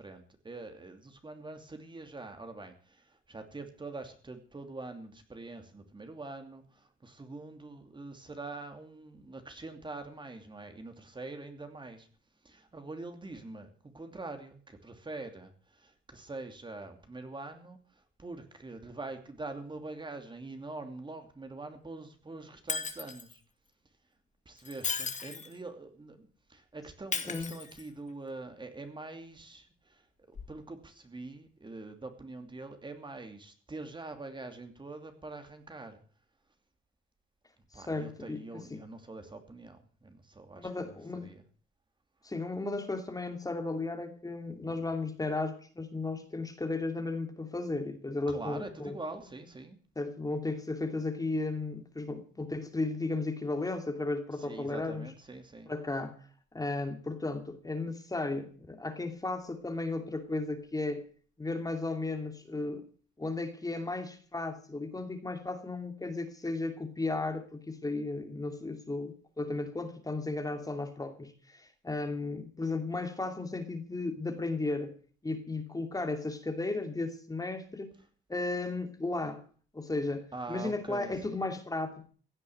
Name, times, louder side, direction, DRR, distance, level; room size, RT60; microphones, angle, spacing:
voice 1, 0.0-12.1 12.4-23.4 24.5-36.0 37.7-41.4 48.3-49.8 54.4-55.7 80.3-81.4, right 2 dB, 25° right, 6 dB, 2.8 m, -44 dB
Shatter, 22.7-23.4 24.6-25.6 27.1-28.1 30.3-30.5, left 5 dB, 35° left, 2.3 m, -36 dB
voice 2, 37.7-38.8 40.5-41.3 42.2-49.0 50.0-55.1 55.7-56.2 56.5-61.0 61.4-62.8 63.2-74.9 75.2-77.9 78.3-79.4 79.7-82.1, left 2 dB, 20° left, 6 dB, 2.5 m, -35 dB
16.0 x 8.4 x 7.8 m, 0.43 s
cardioid pair, 90°, 20 cm